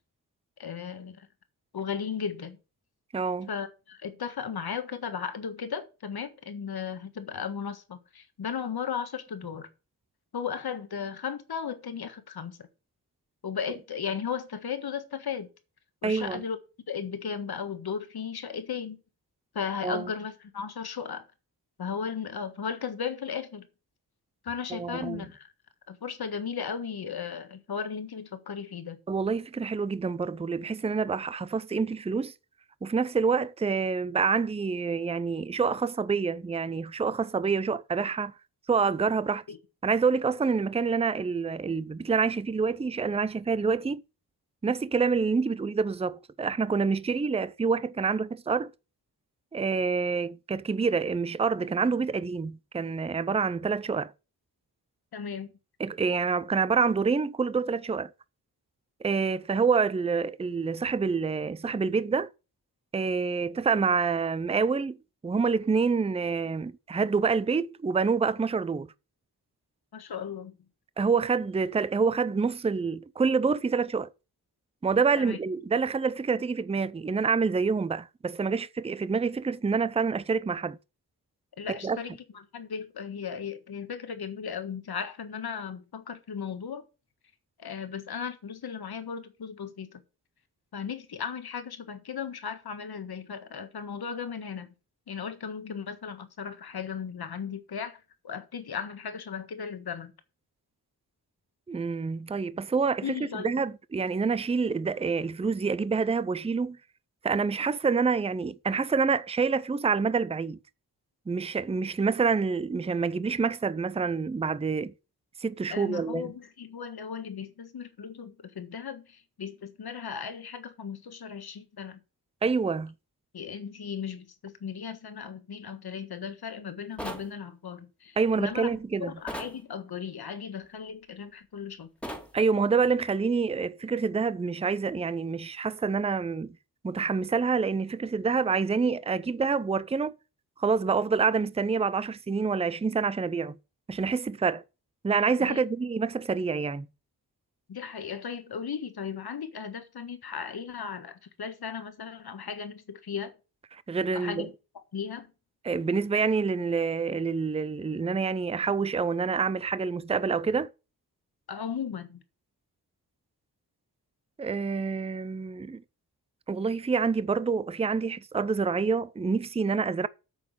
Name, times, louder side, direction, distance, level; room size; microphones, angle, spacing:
voice 1, 0.6-1.3 1.7-2.6 3.5-9.7 10.3-12.6 13.4-15.5 16.0-16.6 16.9-19.0 19.5-21.2 21.8-23.7 24.4-25.5 25.9-29.0 39.5-39.6 55.1-55.5 69.9-70.5 75.2-75.4 81.6-82.2 82.5-86.8 87.6-90.0 90.7-94.7 95.1-98.0 98.2-100.1 103.0-103.5 115.7-122.0 123.3-128.7 129.0-131.9 145.4-145.6 147.7-153.3 154.1-154.5 154.9-155.3 161.5-162.2, left 7 dB, 75° left, 1.6 m, -36 dB
voice 2, 3.1-3.5 16.0-16.4 19.8-20.1 24.7-25.3 29.1-32.3 32.8-38.3 38.7-39.4 39.8-44.0 44.6-48.7 49.5-54.1 55.8-58.1 59.0-62.3 62.9-65.0 65.2-68.9 71.0-74.1 74.8-80.8 81.7-82.0 101.7-106.8 107.2-110.6 111.3-114.9 115.4-116.3 122.4-122.9 128.2-129.1 132.3-136.6 136.8-140.1 140.6-143.6 143.9-144.6 145.0-146.8 153.7-154.5 155.6-160.7 164.4-165.8 166.5-170.1, right 5 dB, 15° right, 0.5 m, -27 dB
sound 1, 127.0-127.3 129.3-129.6 132.0-132.3, equal, 5° left, 2.0 m, -36 dB
8.9 x 6.1 x 7.3 m
wide cardioid pair, 95°, 37 cm